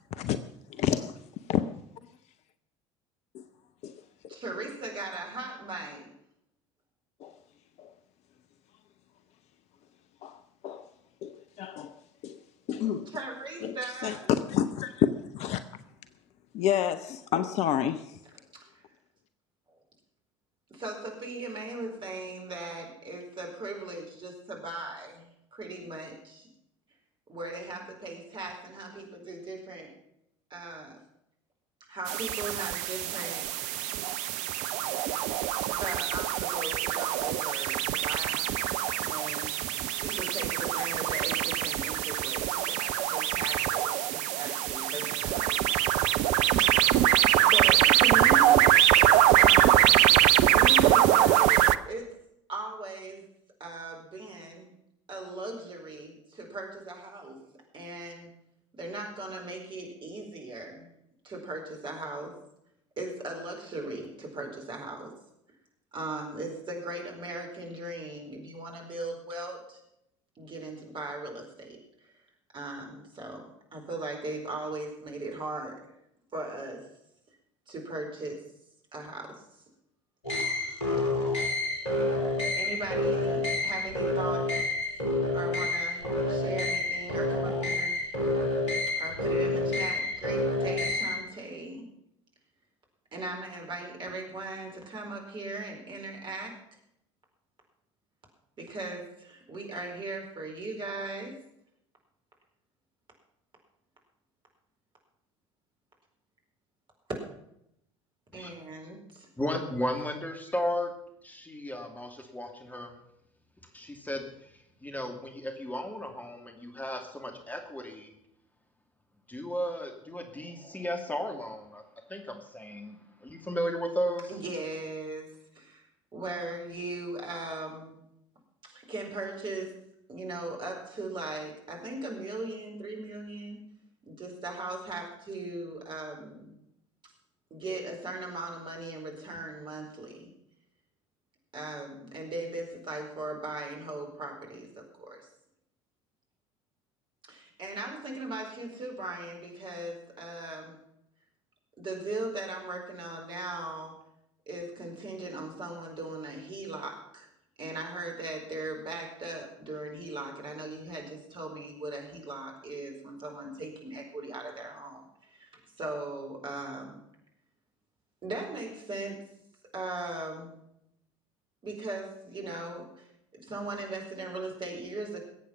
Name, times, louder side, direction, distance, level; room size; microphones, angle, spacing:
voice 1, 0.7-1.2 1.5-1.7 3.3-3.4 3.8-4.0 7.2-7.3 7.8-7.9 10.2-10.9 11.2-12.0 12.2-12.4 12.7-13.1 13.6-15.6 16.5-18.2, left 9 dB, 45° left, 0.7 m, -29 dB
voice 2, 4.3-6.1 13.1-14.3 18.5-18.7 19.7-19.8 20.7-26.5 27.3-29.9 30.5-31.0 31.9-33.5 35.6-38.7 39.0-39.6 40.0-46.0 46.8-48.7 49.4-50.2 50.5-52.1 52.5-53.3 53.6-54.7 55.1-58.3 58.7-60.9 61.2-62.4 63.0-65.1 65.9-69.8 70.4-72.1 72.5-75.8 76.3-76.9 77.7-78.4 78.9-79.6 81.1-81.2 82.5-84.6 85.3-88.0 88.9-91.9 93.1-96.6 98.6-101.4 108.3-109.3 124.3-125.9 126.1-128.0 128.6-129.8 130.1-133.7 134.0-136.6 137.5-140.3 141.5-145.3 147.2-150.8 151.8-154.0 154.5-157.3 157.6-167.0 168.2-169.2 169.7-170.5 171.6-173.1 173.3-175.2, right 2 dB, 30° right, 4.5 m, -39 dB
sound 1, 32.1-51.8, right 12 dB, 50° right, 0.7 m, -24 dB
sound 2, 80.2-91.2, left 2 dB, 75° left, 3.7 m, -29 dB
voice 3, 109.4-110.9 111.2-112.9 113.7-118.1 119.3-121.8 122.1-124.4, equal, 10° left, 2.7 m, -34 dB
21.0 x 8.4 x 5.9 m
figure-of-eight pair, 65°, 16 cm